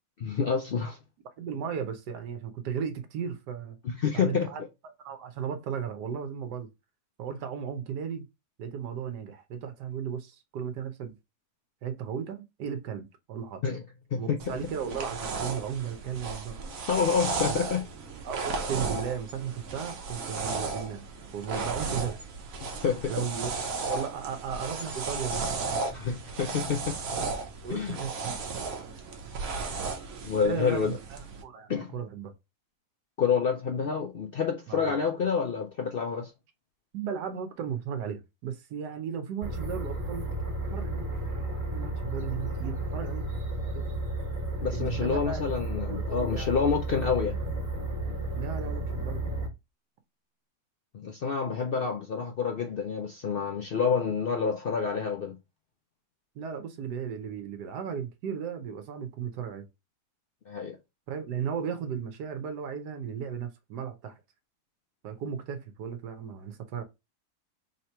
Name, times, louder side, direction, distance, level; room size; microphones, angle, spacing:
voice 1, 0.2-1.0 3.8-4.5 13.6-13.8 14.1-14.5 16.9-17.8 22.6-23.2 25.9-27.0 27.7-28.0 30.2-31.0 31.7-31.9 33.2-36.3 44.6-47.4 50.9-55.4 60.5-60.8, left 6 dB, 80° left, 0.5 m, -28 dB
voice 2, 1.4-3.8 4.1-4.6 5.0-6.7 7.2-8.2 8.6-11.1 11.8-13.6 14.2-16.6 18.2-21.1 21.3-22.2 23.1-23.5 23.9-25.8 27.6-28.6 30.4-32.3 34.7-35.0 36.9-40.2 40.7-41.0 41.7-43.3 43.7-43.8 44.6-45.5 45.9-46.5 48.3-49.2 51.8-51.9 56.3-59.7 61.1-64.2 65.0-66.8, right 7 dB, 90° right, 1.4 m, -35 dB
sound 1, 14.4-31.4, right 4 dB, 60° right, 1.1 m, -35 dB
sound 2, 39.4-49.5, right 1 dB, 40° right, 1.4 m, -33 dB
3.6 x 2.9 x 4.4 m
omnidirectional pair, 1.7 m